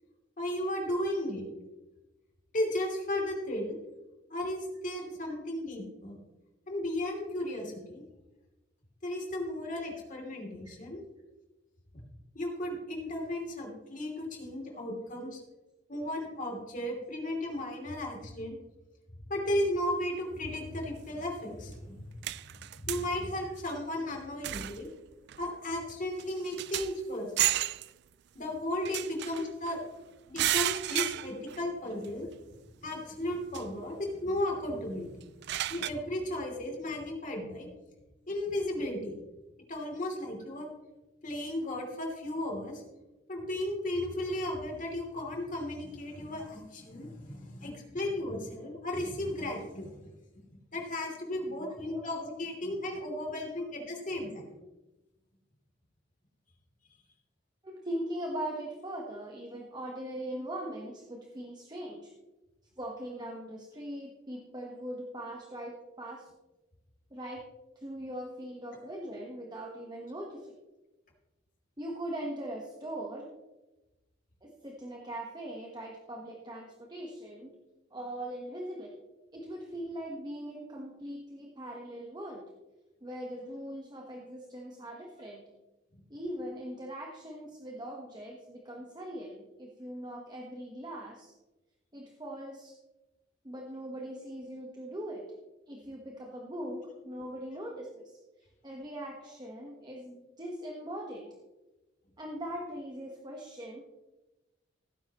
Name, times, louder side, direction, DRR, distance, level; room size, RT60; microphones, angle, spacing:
voice 1, 0.4-1.4 2.5-3.8 4.3-6.2 6.7-8.0 9.0-11.0 12.3-15.4 15.9-18.6 19.3-22.0 22.8-24.9 25.4-27.3 28.3-29.8 30.3-32.3 32.8-35.1 35.7-37.7 38.3-39.2 39.7-40.7 41.2-42.8 43.3-49.9 50.7-54.5 94.1-94.2, left 1 dB, 45° left, 0 dB, 2.9 m, -35 dB
sound 1, 21.7-21.8 22.2-23.1 23.6-23.7 24.4-24.9 25.3-25.5 25.9-26.0 26.2-27.0 27.4-27.9 28.8-29.7 30.4-31.6 32.0-32.1 33.5-33.6 35.2-35.9, right 14 dB, 60° right, 0.3 m, -32 dB
voice 2, 57.6-62.1 62.8-66.3 67.1-67.5 67.7-70.6 71.8-73.3 74.4-77.5 77.9-78.9 79.3-82.5 83.0-85.5 86.1-91.3 91.9-92.8 93.4-95.2 95.7-98.2 98.6-101.3 102.2-103.8, right 1 dB, 20° right, -1 dB, 1.2 m, -40 dB
16.0 x 9.6 x 3.0 m, 1.1 s
head